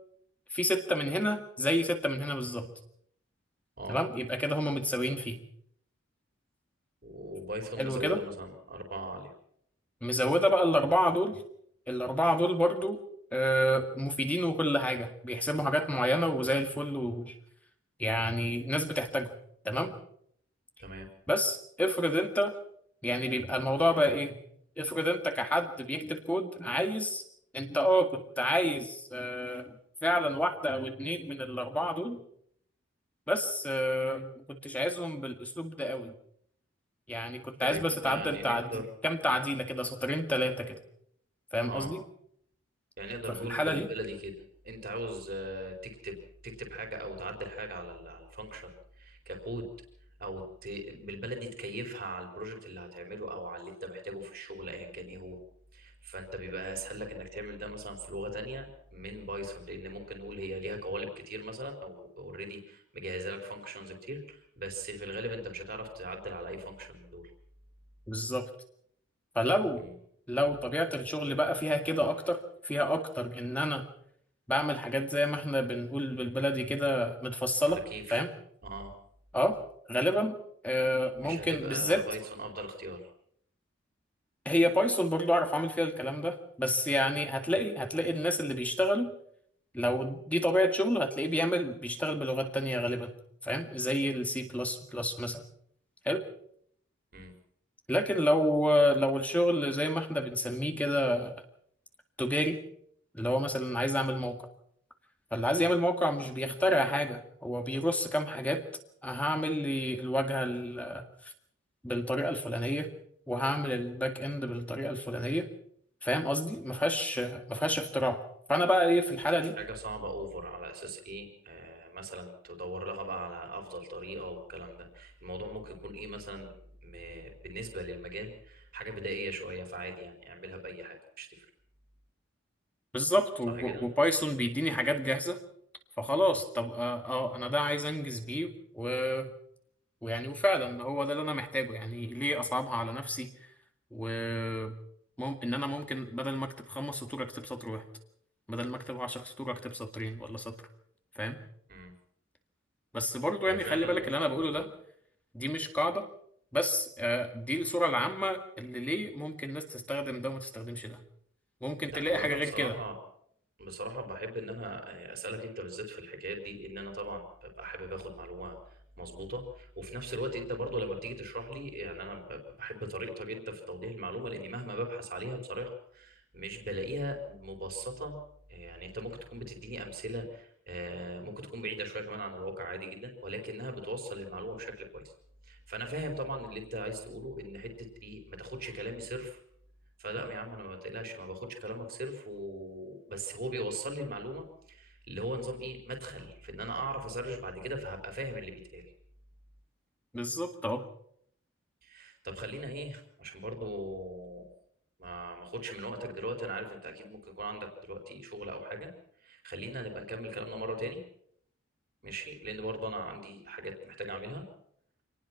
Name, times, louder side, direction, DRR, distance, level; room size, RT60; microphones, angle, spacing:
voice 1, 0.5-2.7 3.9-5.4 7.8-8.2 10.0-11.4 11.9-13.0 13.3-17.3 18.0-19.3 19.6-20.0 21.3-22.6 23.0-24.4 24.8-27.2 27.5-29.8 30.0-32.2 33.3-36.1 37.1-40.8 41.5-42.0 43.3-43.9 68.1-68.5 69.4-69.8 70.3-73.8 74.5-77.8 78.1-78.3 79.3-79.6 79.9-80.4 80.6-82.0 84.5-89.1 89.7-93.1 93.4-95.4 96.1-96.2 97.9-101.4 102.2-102.6 103.1-104.4 105.3-108.6 109.0-111.3 111.8-112.9 113.3-115.5 116.0-118.2 118.5-119.6 132.9-135.4 136.0-139.3 140.0-143.3 143.9-144.7 145.2-147.8 148.5-150.6 151.2-151.4 152.9-154.7 155.3-156.1 156.5-161.0 161.6-162.8 200.1-200.8, equal, 5° left, 5 dB, 2.1 m, -30 dB
voice 2, 7.0-9.3 20.8-21.1 37.6-38.9 41.7-41.9 43.0-46.2 46.4-48.7 49.0-49.7 50.2-55.4 55.7-67.3 69.8-69.9 77.7-78.2 78.6-78.9 81.1-83.0 97.1-97.3 119.3-126.5 126.8-131.5 133.5-133.9 134.1-134.2 151.7-151.9 153.4-154.7 161.9-163.0 163.6-178.2 178.5-185.0 185.4-189.4 190.0-198.9 201.8-204.5 205.0-208.9 209.2-211.0 212.0-214.4, right 1 dB, 45° right, 4 dB, 4.2 m, -39 dB
26.5 x 19.5 x 6.0 m, 0.68 s
head